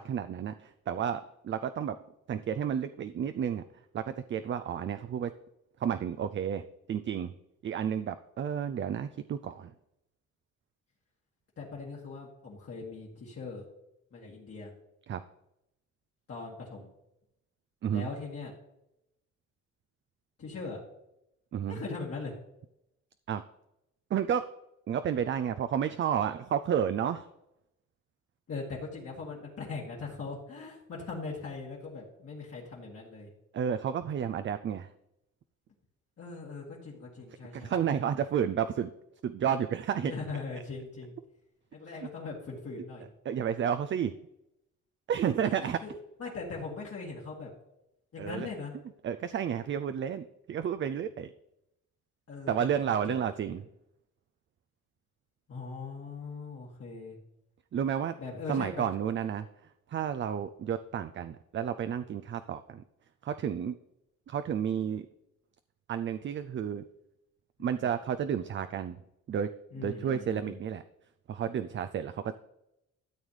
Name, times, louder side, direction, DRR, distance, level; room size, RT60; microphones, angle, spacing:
voice 1, 0.0-2.0 2.3-3.6 3.9-5.3 5.8-7.3 7.6-9.7 15.1-15.2 17.8-18.1 21.5-21.8 23.3-23.4 24.1-24.5 24.9-27.3 33.5-34.9 37.5-38.9 39.2-40.1 43.3-44.1 45.1-45.8 48.2-48.5 49.0-51.3 52.5-53.7 57.7-58.1 58.5-59.5 59.9-62.8 63.2-63.7 64.3-65.1 65.9-66.8 67.6-69.0 69.3-69.5 69.7-70.8 71.3-72.3, right 8 dB, 40° right, 10 dB, 0.4 m, -31 dB
voice 2, 11.6-13.7 14.1-14.7 16.3-16.9 17.9-18.5 20.4-20.8 21.7-22.3 28.5-33.3 36.2-37.7 40.0-41.1 41.7-43.1 45.4-45.9 46.2-47.5 48.1-48.7 52.3-52.5 53.1-53.2 55.5-57.2 58.2-58.9 67.6-67.9 69.7-70.6, left 4 dB, 50° left, -4 dB, 2.0 m, -40 dB
13.0 x 7.1 x 3.3 m, 0.85 s
cardioid pair, 90°, 30 cm